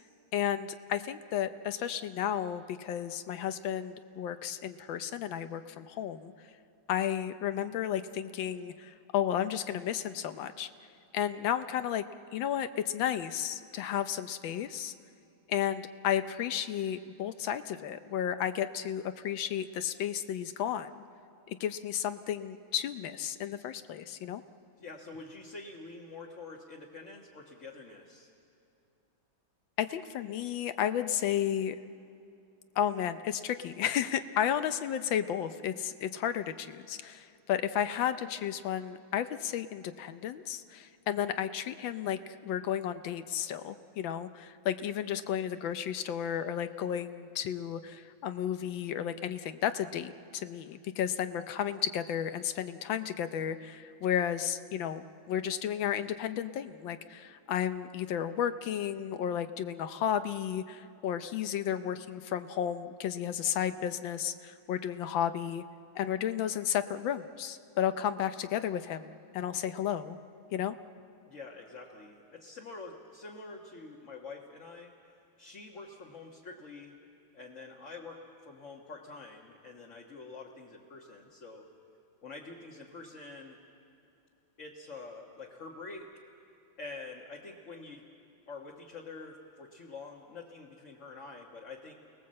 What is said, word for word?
And I think that especially now, because my husband works in person and I work from home, I remember like thinking, oh, well, I'm just going to miss him so much. And now I'm kind of like, you know what? It's nice to have some space. And I appreciate both sides of it, where I get to appreciate the space that he's gone. It gives me something to miss in the first place, you know? Yeah, so would you say you lean more towards independence or togetherness? I think for me, I would say, oh man, it's tricky. I honestly would say both. It's it's harder to choose. But if I had to choose one, I would say independence. And then I treat him like we're going on dates still, you know? Like even just going to the grocery store or like going to a movie or like anything. That's a date to me because then we're coming together and spending time together. Whereas, you know, we're just doing our independent thing. Like I'm either working or like doing a hobby, or he's either working from home because he has a side business, or doing a hobby, and we're doing those in separate rooms. But I'll come back together with him and I'll say hello, you know? Yeah, exactly. It's similar similar to my wife and I. She works from home strictly, and then I work from home part time, and then I do a lot of things in person. So when I do things in person, it's uh, like her break, and I think when you are with each other for too long, nothing between her and I, but I think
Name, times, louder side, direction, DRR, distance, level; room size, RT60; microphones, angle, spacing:
voice 1, 0.3-6.3 6.9-10.7 11.1-12.1 12.3-14.9 15.5-21.1 21.5-24.4 29.8-31.8 32.8-65.6 65.9-70.2 70.5-70.8, left 10 dB, 75° left, 10 dB, 1.4 m, -33 dB
voice 2, 24.8-28.3 71.3-74.9 75.4-77.0 77.3-81.7 82.2-83.6 84.6-86.1 86.8-88.0 88.5-91.9, left 3 dB, 40° left, -1 dB, 1.6 m, -46 dB
28.5 x 19.0 x 7.6 m, 2.7 s
omnidirectional pair, 2.2 m